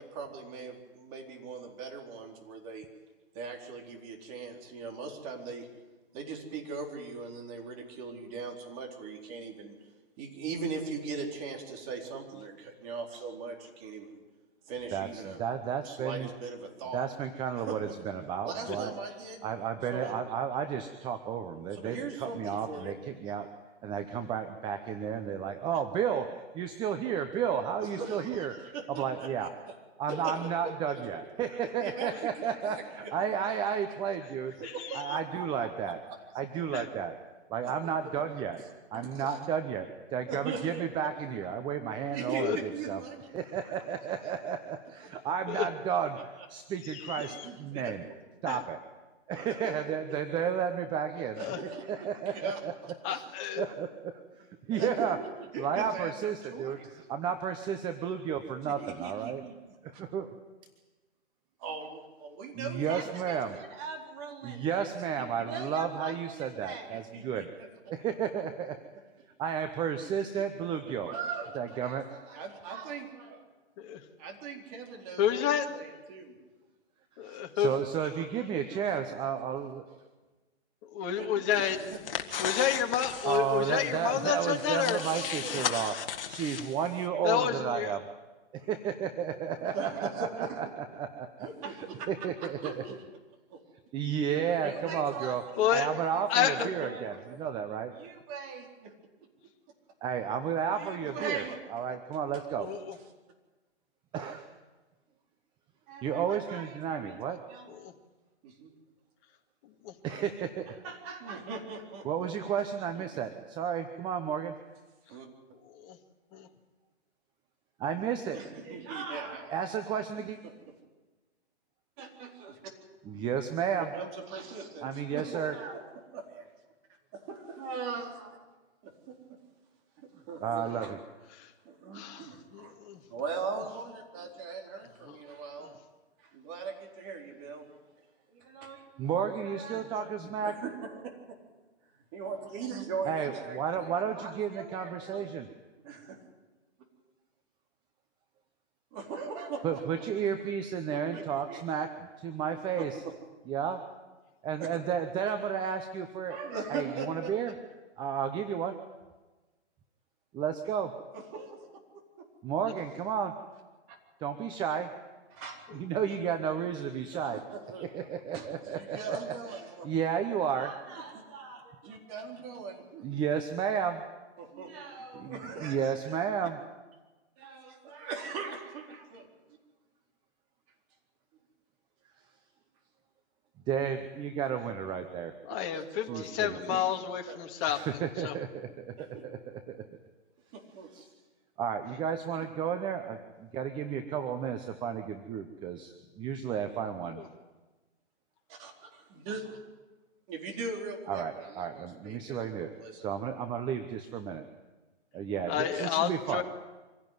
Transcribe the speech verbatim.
Probably may maybe one of the better ones where they they actually give you a chance. You know, most of the time they they just speak over you and then they ridicule you down so much where you can't even you, even if you get a chance to say something, they're cutting you off so much you can't even finish. That's even that that's been bit of a thought. That's been kind of what it's been about. Last time I did, I, I've been I, I I just talk over them. They so they cut me off and they kick me out. And I come back back in there and they're like, "Oh, Bill, you're still here. Bill, how are you still here?" I'm like, "Yeah, I'm not, I'm not done yet." I, I I play, dude. I, I do like that. I do like that. Like, I'm not done yet. I'm not done yet. They gotta get me back in here. I wave my hand and all that good stuff. I'm not done speaking Christ's name. Stop it. they, they, they let me back in. Yeah, well, I am persistent, dude. I'm not persistent bluegill for nothing, all right? Oh, we know. Yes, ma'am. Yes, ma'am. I love how you said that. That's good. I am persistent bluegill. That gummit. I, I think. I think Kevin knows. Who's that? So, so if you give me a chance, I'll. I'll was, was that was that your mom? Oh, was that, that your that, mom that, that was that, or? My sister-in-law. She's one year older than I am. Yeah, come on, girl. Well, hey, I'm gonna offer I, you a beer again. You know that, right? You wait. Hey, I'm gonna offer you a beer. All right, come on, let's go. You're always going to deny me. What? What was your question? I missed that. Sorry. Come on, Morgan. I missed it. Ask the question again. Yes, ma'am. I mean, yes, sir. I love you. Well, I was wondering about you. I hadn't heard from you in a while. I'm glad I get to hear you, Bill. Morgan, you still talking smack? He wants me to join. Hey, why don't why don't you get in the conversation? Put put your earpiece in there and talk smack to my face, yeah. And and then then I'm gonna ask you for. Hey, you want a beer? Uh, I'll give you one. Let's go, Morgan. Come on, don't be shy. You know you got no reason to be shy. Yeah, you are. You got him going. Yes, ma'am. No. Yes, ma'am. Dave, you got a winner right there. I am fifty-seven miles away from stopping. So. All right, you guys want to go in there? You got to give me a couple of minutes to find a good group, because usually I find one. Just, if you do it real quick. All right, all right. Let me see what I can do. So I'm gonna I'm gonna leave just for a minute. Uh, yeah, this, this will be fun.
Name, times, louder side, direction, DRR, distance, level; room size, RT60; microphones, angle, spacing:
voice 1, 0.0-2.9 3.3-5.7 6.1-9.7 10.2-14.2 14.7-15.4 15.8-17.0 17.7-17.8 18.4-19.5 19.9-20.1 21.7-22.9 27.8-29.5 30.1-30.5 30.9-31.2 31.8-32.1 32.4-33.3 34.6-36.2 37.6-37.7 38.9-39.3 40.3-40.8 42.1-43.2 47.1-48.1 51.4-51.8 52.3-53.2 54.7-55.1 55.5-57.1 58.6-59.5 61.6-64.9 65.4-67.4 71.0-73.4 74.2-76.4 77.3-77.4 77.7-77.8 78.1-78.9 81.1-82.0 84.9-86.0 89.7-90.6 91.4-92.0 92.6-93.0 93.5-93.6 94.6-97.4 98.0-98.9 100.7-101.6 105.9-107.1 107.5-107.7 108.4-108.7 110.8-112.3 112.6-112.7 112.9-113.0 115.1-115.3 118.3-119.5 122.0-122.6 123.8-125.8 126.1-126.5 127.1-128.4 128.8-128.9 130.0-130.9 131.6-132.8 133.1-135.7 136.2-137.7 138.3-140.2 140.4-141.4 142.1-145.2 145.8-146.2 148.9-149.8 150.9-151.2 151.5-151.9 152.8-152.9 154.6-154.7 156.3-157.3 161.1-162.0 163.9-164.0 165.3-165.7 167.1-167.9 168.3-169.9 170.5-173.2 174.4-176.2 177.4-179.3 185.5-186.8 187.3-187.4 189.0-189.2 190.5-190.9 198.5-199.6 200.3-203.0 205.7-205.9, right 5 dB, 30° right, 2 dB, 4.3 m, -40 dB
voice 2, 14.9-16.3 16.9-18.9 19.4-23.5 23.8-28.5 28.9-29.5 30.0-34.5 34.9-36.0 36.3-37.2 37.5-38.6 38.9-43.0 43.3-48.0 48.4-48.8 49.3-51.4 51.9-52.7 53.1-53.2 53.6-55.2 55.6-59.4 59.8-60.3 62.5-63.6 64.4-67.5 67.9-68.8 69.4-71.1 71.5-72.0 77.2-79.9 83.2-88.1 88.5-92.8 93.9-95.4 95.7-97.9 100.0-102.7 104.1-104.4 106.0-107.4 110.0-110.7 112.0-114.6 117.8-118.4 119.5-120.4 123.1-123.9 124.8-125.5 130.4-131.0 139.0-140.5 143.0-145.5 149.6-153.0 153.5-153.8 154.4-156.4 156.7-157.5 158.0-158.8 160.3-160.9 162.4-163.3 164.2-164.9 165.7-167.4 167.8-170.7 173.0-174.0 175.1-176.6 182.0-182.1 183.7-185.3 186.0-186.8 187.6-189.9 190.9-191.1 191.6-197.2 201.1-202.7 203.0-204.4 205.1-206.4, right 8 dB, 15° right, 8 dB, 0.8 m, -33 dB
voice 3, 34.6-34.9 36.7-36.8 42.4-42.6 45.5-45.7 47.0-47.2 48.5-48.6 51.4-51.6 53.0-53.7 73.8-74.0 75.2-75.7 77.2-77.7 80.9-81.8 82.4-85.0 87.2-87.9 95.6-95.9 96.3-96.6 102.6-102.8 107.8-107.9 109.8-109.9 115.8-116.0 116.3-116.5 131.4-131.5 131.9-133.0 135.1-135.2 185.5-187.8 188.2-188.3 197.1-197.2 205.5-206.4, left 10 dB, 30° left, 5 dB, 2.1 m, -30 dB
sound 1, 81.5-87.1, left 8 dB, 55° left, 1.8 m, -37 dB
25.0 x 16.5 x 9.4 m, 1.2 s
hypercardioid pair, 140°, 34 cm